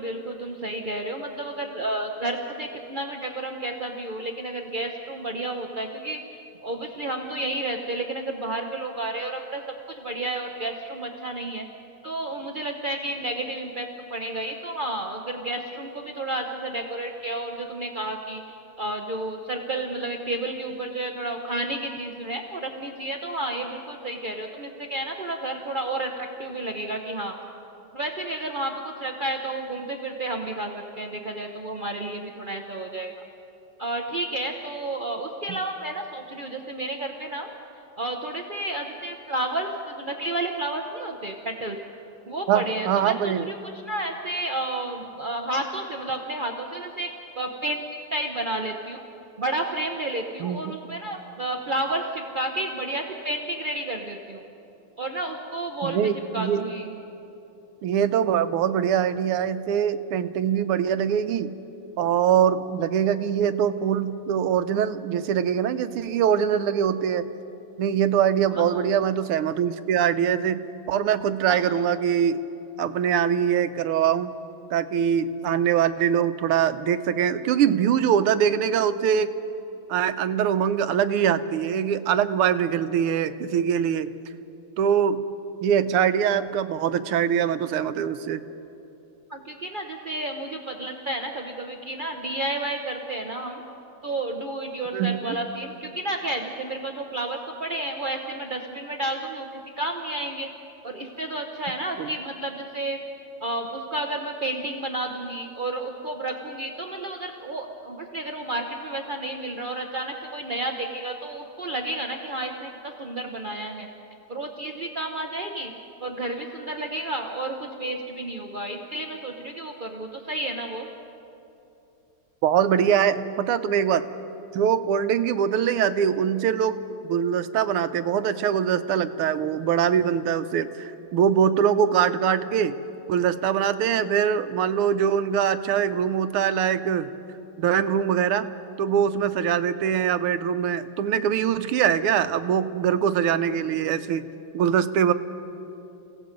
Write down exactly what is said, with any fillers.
बिल्कुल तुम सही कह रहे हो। मतलब अगर अ, घर से कितना भी डेकोरम कैसा भी हो, लेकिन अगर गेस्ट रूम बढ़िया होता है, क्योंकि ऑब्वियसली हम तो यहीं रहते हैं, लेकिन अगर बाहर के लोग आ रहे हैं और अगर सब कुछ बढ़िया है और गेस्ट रूम अच्छा नहीं है, तो मुझे लगता है कि एक नेगेटिव इम्पैक्ट तो पड़ेगा ही। तो हाँ, अगर गेस्ट रूम को भी थोड़ा अच्छे से डेकोरेट किया, और जो तुमने कहा कि अ, जो सर्कल मतलब एक टेबल के ऊपर जो है थोड़ा खाने की चीज जो है वो रखनी चाहिए, तो हाँ ये बिल्कुल सही कह रहे हो तुम। इससे क्या है ना, थोड़ा घर थोड़ा और अट्रैक्टिव भी लगेगा कि हाँ, वैसे भी अगर वहां पे कुछ रखा है तो वो घूमते फिरते हम भी खा सकते हैं, देखा जाए तो वो हमारे लिए भी थोड़ा ऐसा हो जाएगा। अ, ठीक है। तो अ, उसके अलावा मैं ना सोच रही हूँ, जैसे मेरे घर पे ना अ, थोड़े से अ, जैसे फ्लावर्स, जो नकली वाले फ्लावर्स नहीं होते, पेटल्स, वो हाँ पड़े हैं। हाँ तो हाँ मैं सोच रही हूँ भाई। कुछ ना ऐसे अ, अ, हाथों से, मतलब अपने हाथों से जैसे एक पेंटिंग टाइप बना लेती हूँ, बड़ा फ्रेम ले लेती हूँ और उसमें ना फ्लावर्स चिपका के एक बढ़िया सी पेंटिंग रेडी कर देती हूँ, और ना उसको वॉल ये पे चिपका ये दूंगी। ये तो ब- बहुत बढ़िया आइडिया है। इससे पेंटिंग भी बढ़िया लगेगी, और लगेगा कि ये तो फूल ओरिजिनल जैसे लगेगा ना, जैसे कि ओरिजिनल लगे होते हैं। नहीं, ये तो आइडिया हाँ बहुत बढ़िया, मैं तो सहमत हूँ इसके आइडिया से। और मैं खुद ट्राई हाँ करूंगा कि अपने यहाँ भी ये करवाऊं, ताकि आने वाले लोग थोड़ा देख सकें, क्योंकि व्यू जो होता है देखने का, उससे एक आ, अंदर उमंग अलग ही आती है, कि अलग वाइब निकलती है किसी के लिए। तो ये अच्छा आइडिया है आपका, बहुत अच्छा आइडिया, मैं तो सहमत हूँ उससे। हाँ, क्योंकि ना जैसे मुझे पता लगता है ना कभी कभी कि ना डीआईवाई करते हैं ना हम, तो डू इट योरसेल्फ वाला हम्म। सीन। क्योंकि ना क्या है, जैसे मेरे पास वो फ्लावर्स तो पड़े हैं, वो ऐसे मैं डस्टबिन में डाल दूंगी, वो किसी काम नहीं आएंगे। और इससे तो अच्छा है ना कि मतलब जैसे अ, उसका अगर मैं पेंटिंग बना दूंगी और उसको रखूंगी, तो मतलब अगर वो ऑब्वियसली अगर वो मार्केट में वैसा नहीं मिल रहा और अचानक से कोई नया देखेगा, तो उसको लगेगा ना कि हाँ इसने कितना सुंदर बनाया है, और वो चीज भी काम आ जाएगी और घर भी सुंदर लगेगा और कुछ वेस्ट भी नहीं होगा। इसके लिए मैं सोच रही हूँ कि वो करूँ, तो सही है ना वो। बहुत बढ़िया है। पता है तुम्हें एक बात, जो कोल्ड ड्रिंक की बोतल नहीं आती, उनसे लोग गुलदस्ता बनाते हैं, बहुत अच्छा गुलदस्ता लगता है, वो बड़ा भी बनता है उससे। वो बोतलों को काट काट के गुलदस्ता बनाते हैं, फिर मान लो जो उनका अच्छा एक रूम होता है, लाइक ड्राइंग रूम वगैरह, तो वो उसमें सजा देते हैं, या बेडरूम में। तुमने कभी यूज किया है क्या अब वो घर को सजाने के लिए ऐसे गुलदस्ते?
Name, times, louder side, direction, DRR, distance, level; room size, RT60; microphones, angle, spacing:
voice 1, 0.0-6.2 6.6-9.6 9.9-11.6 12.0-27.4 27.9-33.1 33.8-37.5 38.0-41.8 42.3-47.8 48.1-49.0 49.4-54.4 55.0-56.0 56.3-56.9 68.5-68.9 71.4-71.6 89.3-93.6 94.0-100.5 100.8-103.0 103.4-113.9 114.3-115.7 116.0-120.9, right 2 dB, 55° right, 3 dB, 0.5 m, -31 dB
voice 2, 42.5-43.5 50.4-50.6 55.8-56.7 57.8-61.5 62.0-67.3 67.8-70.6 70.9-72.4 72.8-74.3 74.7-79.3 79.9-84.1 84.8-85.2 85.6-88.4 94.9-95.4 102.0-102.1 122.4-124.0 124.5-126.8 127.0-132.7 133.1-137.1 137.6-138.5 138.8-144.2 144.5-145.1, right 8 dB, 90° right, 12 dB, 1.7 m, -23 dB
30.0 x 16.5 x 5.2 m, 2.9 s
omnidirectional pair, 2.4 m